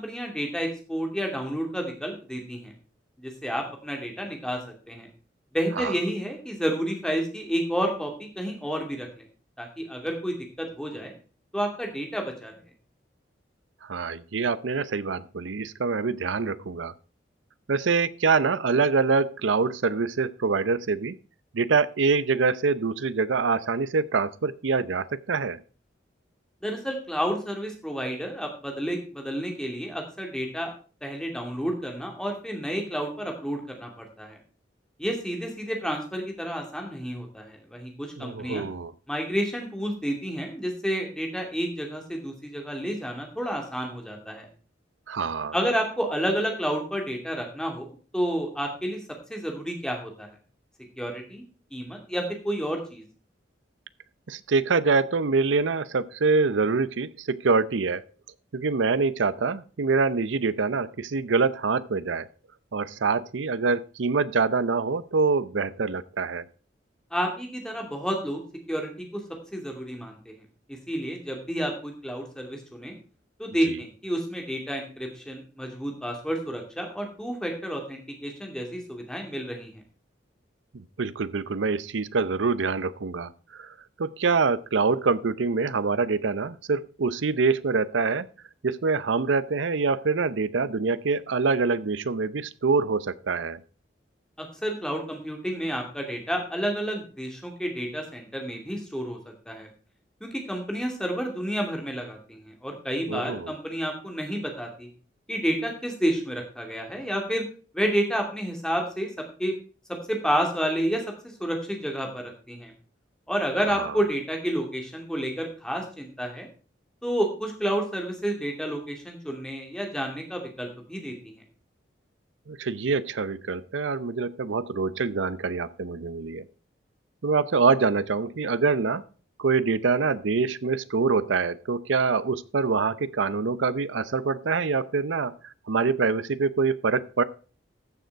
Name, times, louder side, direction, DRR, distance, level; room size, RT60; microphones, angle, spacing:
voice 1, 0.0-2.7 3.2-4.6 4.9-5.1 5.5-9.3 9.6-11.1 11.5-12.5 26.6-30.7 31.0-34.4 35.0-38.7 39.1-44.5 45.5-47.9 48.1-49.0 49.3-50.3 51.0-51.4 51.7-53.0 67.1-68.4 68.7-69.2 69.5-70.3 70.7-72.9 73.4-79.8 94.4-99.2 99.5-99.7 100.2-104.9 105.3-107.4 107.7-109.1 109.4-109.5 110.1-111.0 111.4-112.7 113.3-116.5 117.0-121.3, equal, 5° left, 2 dB, 2.4 m, -30 dB
voice 2, 13.8-16.9 17.7-21.2 21.5-25.6 38.2-38.9 45.1-45.5 54.3-58.0 58.5-62.3 62.7-66.4 73.7-73.8 80.7-88.3 88.6-93.6 103.1-103.5 113.7-114.0 122.5-126.5 127.2-129.0 129.4-137.2, right 4 dB, 85° right, 16 dB, 0.6 m, -25 dB
14.0 x 6.7 x 4.6 m, 0.38 s
head